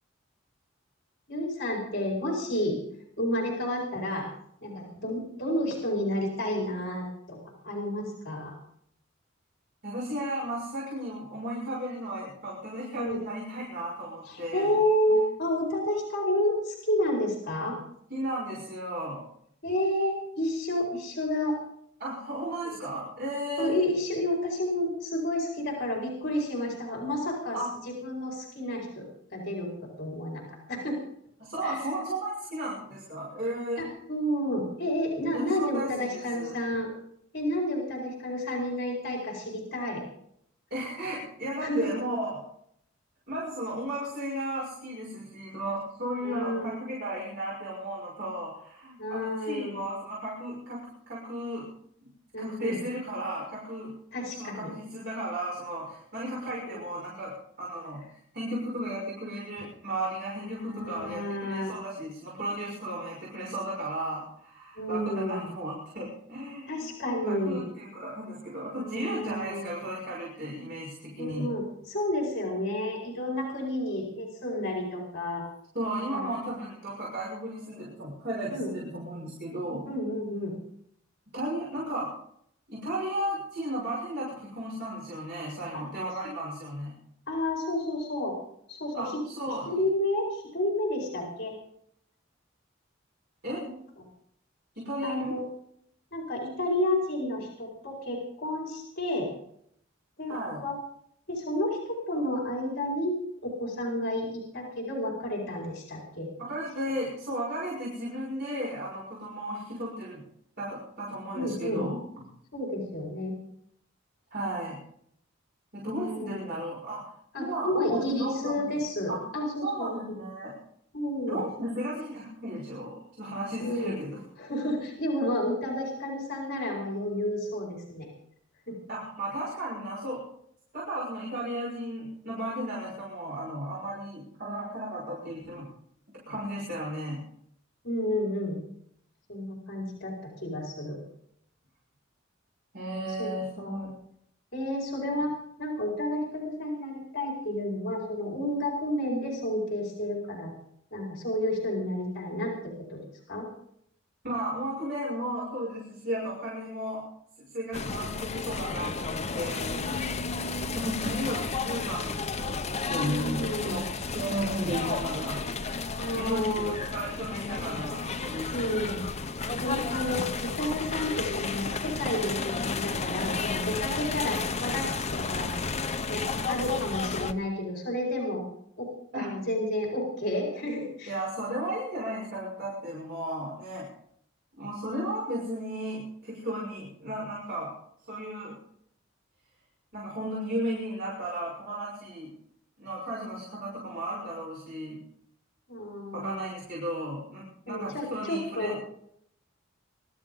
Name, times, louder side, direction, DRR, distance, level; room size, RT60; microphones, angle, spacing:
voice 1, 1.3-2.8 3.2-4.3 4.6-7.4 7.6-8.5 12.9-13.2 14.2-17.8 19.6-21.5 22.6-22.7 23.6-27.6 27.8-29.7 30.0-31.0 31.6-31.8 33.8-36.9 37.3-40.0 41.6-42.0 46.2-46.7 49.0-49.8 52.3-52.8 54.1-54.7 56.6-56.8 60.4-61.7 64.8-65.5 66.7-67.6 68.8-69.7 71.2-75.4 76.1-76.3 78.5-78.7 79.9-80.5 85.7-85.8 87.3-88.4 88.7-89.2 89.6-91.5 95.0-95.4 96.1-99.3 100.2-100.3 100.6-100.7 101.3-101.8 102.1-103.2 103.4-106.3 111.3-111.9 112.5-113.3 115.9-116.3 117.3-119.9 120.9-121.4 123.6-123.9 124.4-128.1 128.7-128.8 137.8-138.6 139.3-141.0 143.2-143.3 143.6-143.9 144.5-145.3 145.6-150.5 150.9-153.0 153.3-153.4 159.6-160.8 162.9-163.8 166.0-166.7 168.5-169.0 169.6-175.5 176.1-178.4 178.8-178.9 179.1-181.1 195.7-196.5 197.7-198.7, left 1 dB, 60° left, -2 dB, 5.0 m, -31 dB
voice 2, 9.8-14.7 15.1-15.2 18.1-19.2 22.0-23.8 27.5-27.7 31.4-33.9 35.3-36.5 40.7-42.4 43.3-51.6 52.4-53.9 54.3-57.3 57.6-58.0 58.3-66.9 67.2-71.5 75.7-79.8 81.3-82.1 82.7-86.9 88.9-89.7 93.4-93.6 94.8-95.3 100.3-100.6 106.4-110.2 110.6-112.0 114.3-114.8 115.7-118.8 119.1-119.2 119.6-120.5 121.3-124.2 128.9-130.2 130.7-135.6 136.3-137.2 142.7-143.9 154.2-157.0 157.5-159.7 160.7-163.8 164.1-165.4 166.1-168.8 179.1-179.3 181.1-183.8 184.6-187.7 188.1-188.6 189.9-192.3 192.8-195.0 196.1-198.7, right 1 dB, 55° right, -6 dB, 6.3 m, -34 dB
sound 1, 157.7-177.3, left 4 dB, 35° left, 0.8 m, -32 dB
25.0 x 13.5 x 3.8 m, 0.70 s
head